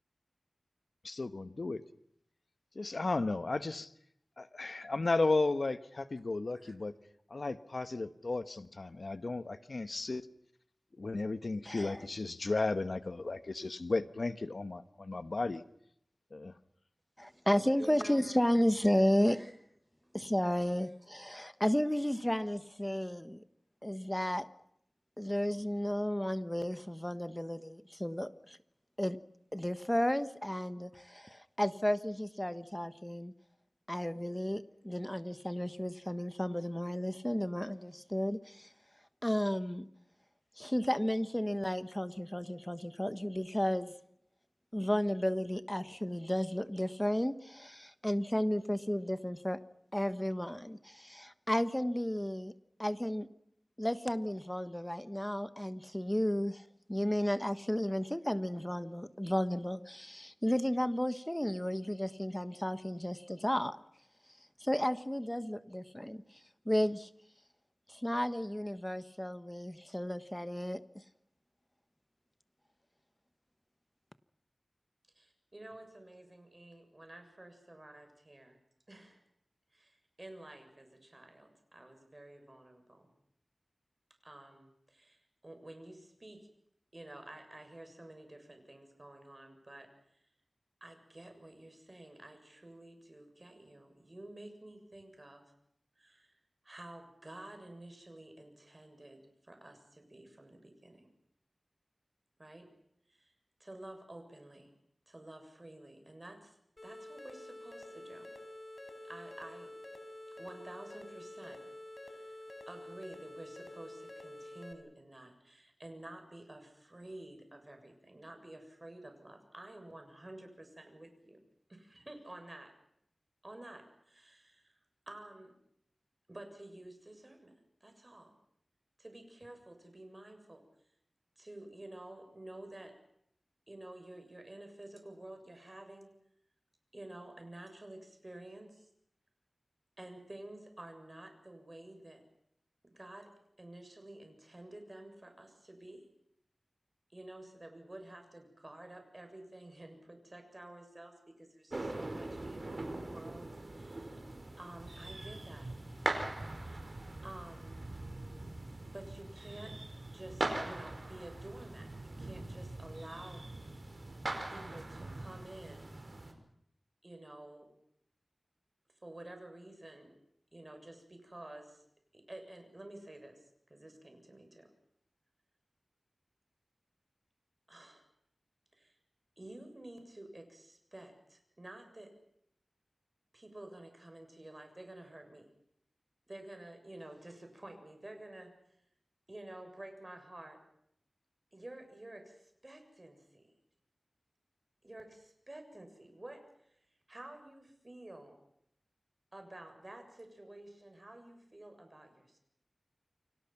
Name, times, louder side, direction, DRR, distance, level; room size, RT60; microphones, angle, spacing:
voice 1, 1.0-1.8 2.7-3.9 4.4-6.9 7.3-10.2 11.0-15.6 16.3-16.5, left 3 dB, 75° left, 12 dB, 1.2 m, -34 dB
voice 2, 11.7-12.0 17.2-19.4 20.1-23.4 23.8-24.5 25.2-28.6 29.0-29.2 29.5-33.3 33.9-38.7 39.2-39.9 40.6-43.9 44.7-49.6 49.9-52.5 52.8-53.3 53.8-56.6 56.9-63.8 64.6-66.2 66.6-67.1 67.9-70.8, equal, 10° left, 12 dB, 1.3 m, -33 dB
voice 3, 17.8-18.2 19.2-19.5 75.1-78.6 78.9-79.2 79.7-83.1 84.2-86.5 86.9-89.9 90.1-90.3 90.8-95.4 96.0-96.4 96.6-101.1 102.4-102.7 103.1-103.3 103.6-104.7 105.1-106.6 106.8-108.3 109.1-109.7 110.4-111.6 112.0-112.4 112.7-121.4 121.7-122.7 123.4-124.8 125.1-125.5 126.3-127.5 127.8-128.3 129.0-130.6 131.4-133.0 133.7-136.1 136.9-138.9 140.0-142.2 142.8-143.3 143.6-146.0 147.1-154.2 154.6-155.7 156.6-156.9 157.2-157.8 158.9-159.8 160.1-163.5 164.4-165.9 167.0-167.7 169.0-170.1 170.5-171.8 172.1-174.7 177.7-178.1 178.7-179.0 179.4-182.1 183.3-185.5 186.3-188.5 189.3-190.6 191.5-193.5 194.8-196.8 197.1-198.3 199.3-202.4, right 1 dB, 40° right, 5 dB, 7.2 m, -51 dB
sound 1, 106.8-114.7, left 1 dB, 50° left, 4.7 m, -49 dB
sound 2, 151.7-166.3, right 2 dB, 55° right, 5.2 m, -41 dB
29.5 x 25.0 x 5.9 m, 0.73 s
wide cardioid pair, 65°, 0 cm